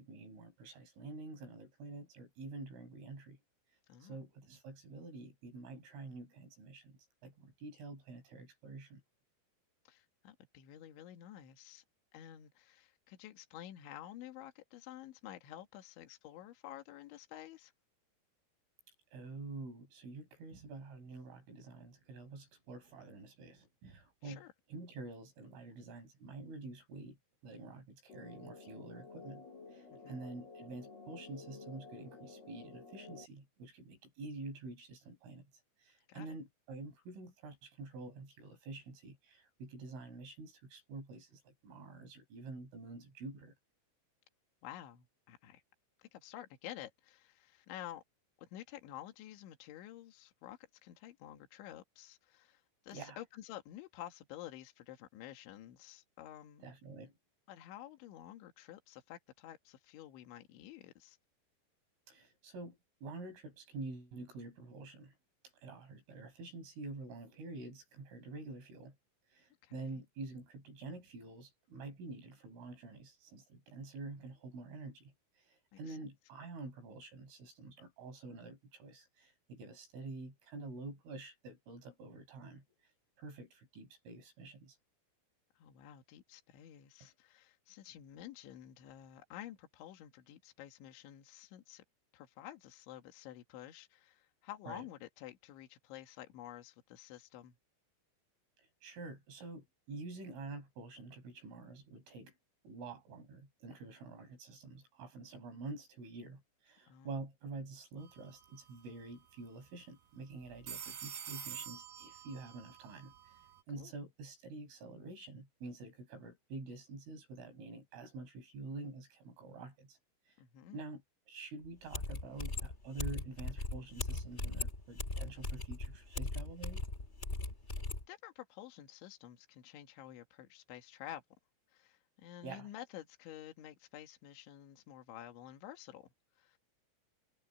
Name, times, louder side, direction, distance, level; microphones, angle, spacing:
voice 1, 0.0-3.4 4.0-9.0 19.1-27.2 27.4-43.5 52.9-53.2 56.6-57.2 62.1-65.2 65.5-69.0 69.3-82.9 83.2-84.8 87.0-87.1 94.7-94.9 98.6-102.4 102.7-120.0 120.3-120.4 120.7-126.8 132.4-132.7, right 3 dB, 80° right, 8.8 m, -48 dB
voice 2, 9.9-11.8 12.1-17.7 24.2-24.5 29.9-30.2 36.1-36.4 44.6-45.6 46.0-48.0 48.4-56.6 57.5-61.2 69.6-70.0 75.7-76.0 85.6-91.8 92.1-97.6 106.9-107.1 113.8-113.9 120.4-120.8 128.1-131.2 131.7-136.1 136.3-136.6, left 12 dB, 75° left, 4.1 m, -51 dB
sound 1, 28.1-33.3, left 4 dB, 55° left, 7.5 m, -52 dB
sound 2, 108.0-108.3 108.5-108.6 110.4-113.6, right 8 dB, 60° right, 5.0 m, -47 dB
sound 3, 121.6-121.7 121.9-128.0, left 2 dB, 15° left, 2.7 m, -38 dB
omnidirectional pair, 5.6 m